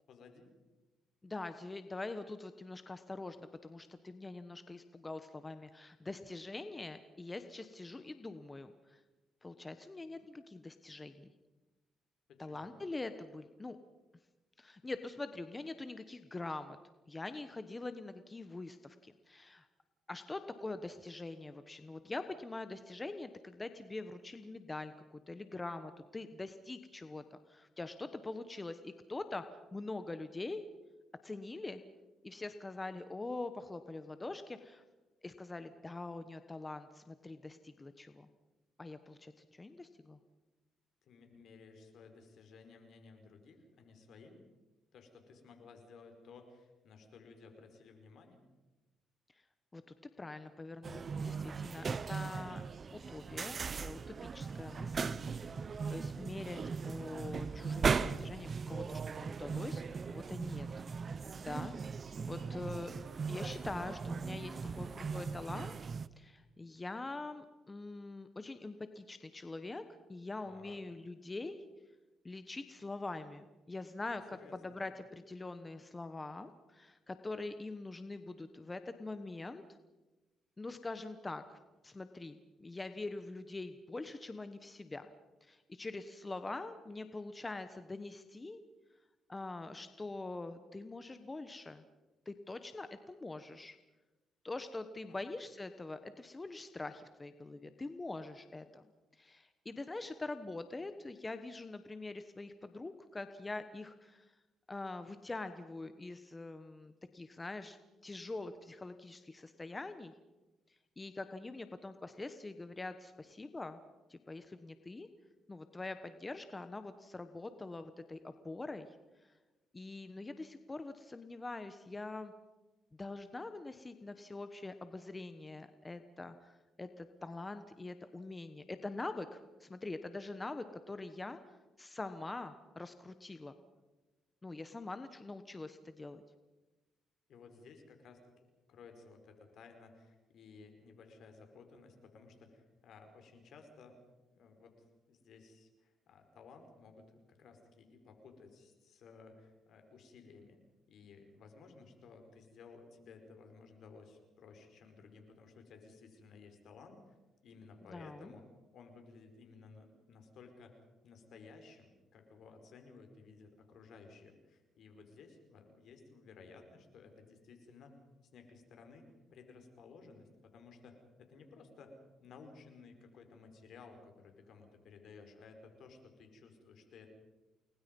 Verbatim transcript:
Позади? Да, те давай вот тут вот немножко осторожно, потому что ты меня немножко испугал словами "достижения", и я сейчас сижу и думаю: получается, у меня нет никаких достижений. Таланты Почему? ли это были? Ну, нет, ну смотри, у меня нету никаких грамот, я не ходила ни на какие выставки. А что такое достижение вообще? Ну вот я понимаю, достижение- это когда тебе вручили медаль какую-то или грамоту, ты достиг чего-то, у тя что-то получилось, и кто-то, много людей оценили, и все сказали: "О!" Похлопали в ладошки и сказали: "Да, у неё талант, смотри, достигла чего". А я, получается, чё не достигла? Ты ме меряешь свое достижение мнением других, а не своим? То, что ты смогла сделать то, на что люди обратили внимание? Вот тут ты правильно повернул. Действительно, это утопия, это утопическая мысль. То есть мерять по чужим достижениям, у кого-то что-то удалось, у кого-то нет. Да, вот, э, я считаю, что у меня есть такой крутой талант. Я, м, очень эмпатичный человек, и я Так. умею людей лечить словами. Я знаю, как Интересно. подобрать определенные слова, которые им нужны будут в этот момент. Ну, скажем так, смотри, я верю в людей больше, чем они в себя. И через слова мне получается донести, а, что ты можешь больше, ты точно это можешь. То, что ты Ага. боишься этого- это всего лишь страхи в твоей голове, ты можешь это. И ты знаешь, это работает. Я вижу на примере своих подруг, как я их, а, вытягиваю из, м, таких, знаешь, тяжелых психологических состояний, и как они мне потом впоследствии говорят: "Спасибо, типа, если б не ты, ну, вот твоя поддержка, она вот сработала вот этой опорой". И, но я до сих пор вот сомневаюсь, я должна выносить на всеобщее обозрение это этот талант и это умение? Это навык, смотри, это даже навык, который я сама раскрутила. Ну, я сама начу научилась это делать. И вот здесь как раз-таки кроется вот эта тайна и небольшая запутанность, потому что, а, очень часто, э, вот здесь, а, талант могут как раз-таки и попутать с, э, усилиями. И возможно, что ты сделал тебе это, возможно, далось проще, чем другим, потому что у тя действительно есть талант. И именно Да. поэтому он выглядит именно на настолько настоящим, как его оценивают и видят окружающие. И вот здесь во есть вероятность, что это действительно с некой стороны предрасположенность, потому что это не просто наученный какой-то материал, который ты кому-то передаешь, а это то, что ты чувствуешь. Ты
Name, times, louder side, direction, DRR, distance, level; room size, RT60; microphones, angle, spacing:
voice 1, 0.1-0.5 12.3-12.8 41.0-44.5 44.9-48.4 64.6-64.9 70.4-70.8 74.3-74.8 95.1-95.2 137.3-144.0 144.3-144.8 145.1-150.6 150.9-157.2 157.4-158.4 158.7-160.8 161.0-168.0 168.3-177.1, left 4 dB, 70° left, 5 dB, 4.9 m, -57 dB
voice 2, 1.2-9.0 9.4-11.3 12.4-13.8 14.6-16.8 17.1-19.7 20.1-29.4 29.7-30.7 31.2-31.8 32.2-34.8 35.2-38.3 38.8-40.2 49.3-49.4 49.7-49.8 50.2-52.7 52.9-55.6 55.9-60.7 61.4-62.9 63.3-65.8 66.2-69.8 70.1-71.7 72.2-79.6 80.6-85.1 85.4-88.6 89.3-91.8 92.2-93.8 94.4-98.8 99.1-104.3 104.7-107.8 108.0-110.1 111.0-113.8 114.1-115.1 115.5-118.9 119.2-119.3 119.7-122.3 123.0-133.5 134.4-136.2 157.9-158.3, left 2 dB, 20° left, 10 dB, 1.2 m, -44 dB
sound 1, 50.8-66.1, right 5 dB, 40° right, 0.9 m, -38 dB
29.5 x 20.5 x 5.4 m, 1.1 s
cardioid pair, 90°, 0 cm